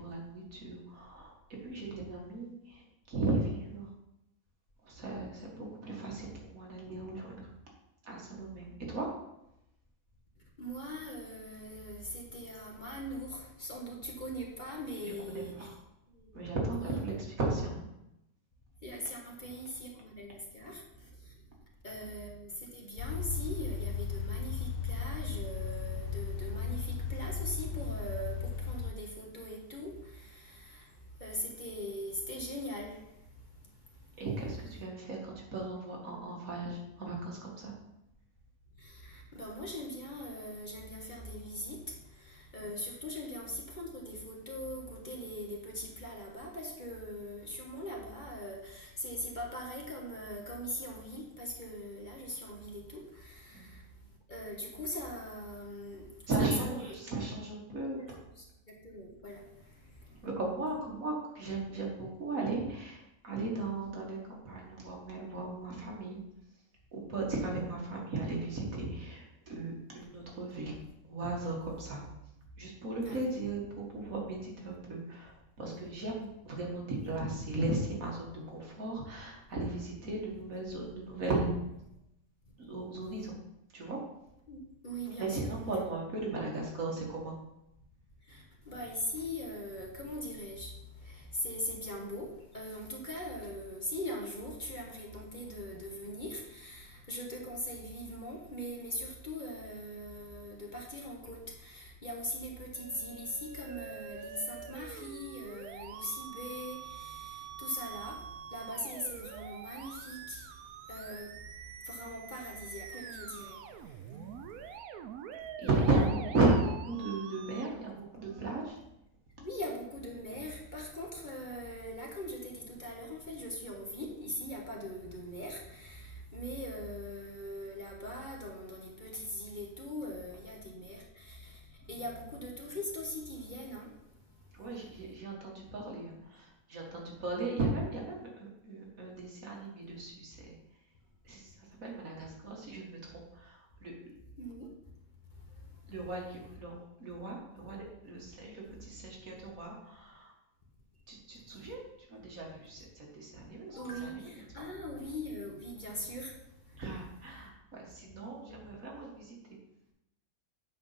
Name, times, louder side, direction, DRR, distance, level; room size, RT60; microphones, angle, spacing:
voice 1, 0.0-3.9 4.8-7.5 8.0-9.1 15.0-15.8 16.3-17.9 34.2-37.7 42.6-42.8 53.5-53.7 56.3-58.1 60.1-66.2 66.9-70.8 71.0-72.0 72.6-81.5 82.6-83.4 83.7-84.0 85.2-87.3 114.1-114.4 115.6-118.8 134.5-140.6 141.2-144.1 145.9-150.3 151.1-151.8 152.1-154.4 156.8-159.6, right 2 dB, 70° right, -2 dB, 2.1 m, -36 dB
voice 2, 10.6-15.7 16.8-17.0 18.8-20.8 21.8-30.9 31.2-33.0 38.8-41.8 42.2-53.8 54.3-56.1 56.4-56.9 58.0-58.1 58.4-58.5 58.8-59.4 73.0-73.4 84.5-85.5 88.3-90.7 91.0-92.3 92.5-108.2 108.5-110.4 110.9-111.3 111.9-113.6 119.4-131.5 131.9-133.9 144.4-144.7 153.7-156.3, equal, 35° left, -1 dB, 1.4 m, -41 dB
sound 1, 23.0-28.9, left 6 dB, 70° left, 0.8 m, -36 dB
Musical instrument, 102.7-118.7, right 8 dB, 90° right, 1.1 m, -46 dB
8.5 x 4.1 x 5.7 m, 0.86 s
omnidirectional pair, 1.5 m